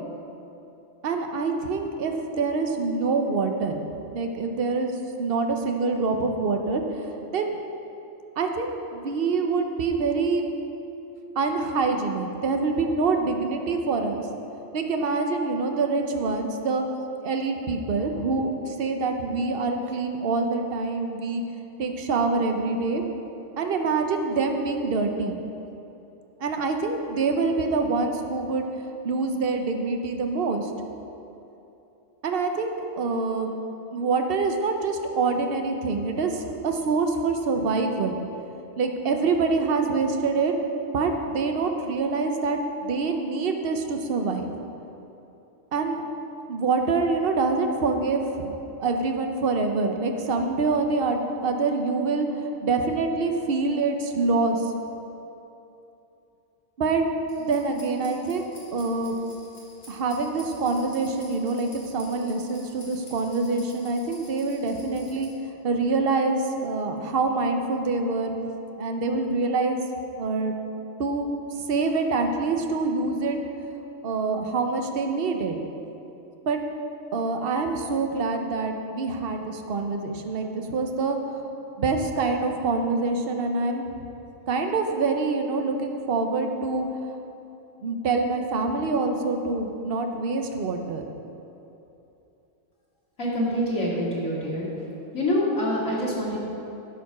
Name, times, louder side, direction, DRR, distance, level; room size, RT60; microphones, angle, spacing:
voice 1, 1.0-3.8 4.1-4.9 5.2-7.6 8.4-10.5 11.4-14.2 14.7-16.8 17.2-21.4 21.8-23.0 23.6-25.4 26.4-28.6 29.0-30.7 32.2-33.5 33.9-38.2 38.8-40.5 40.9-44.5 45.7-46.0 46.5-48.5 48.8-54.7 56.8-57.0 57.4-59.2 59.9-65.3 65.6-68.3 68.8-69.8 70.1-70.6 71.0-71.3 71.7-73.4 74.0-75.6 76.5-76.6 77.1-81.4 81.8-83.9 84.5-86.9 87.8-91.0, right 3 dB, 50° right, 4 dB, 0.9 m, -25 dB
sound 1, 57.3-65.3, left 1 dB, 40° left, 2.1 m, -49 dB
voice 2, 93.2-94.7 95.1-96.4, equal, 90° left, -6 dB, 2.6 m, -25 dB
12.0 x 5.1 x 5.9 m, 2.9 s
omnidirectional pair, 1.3 m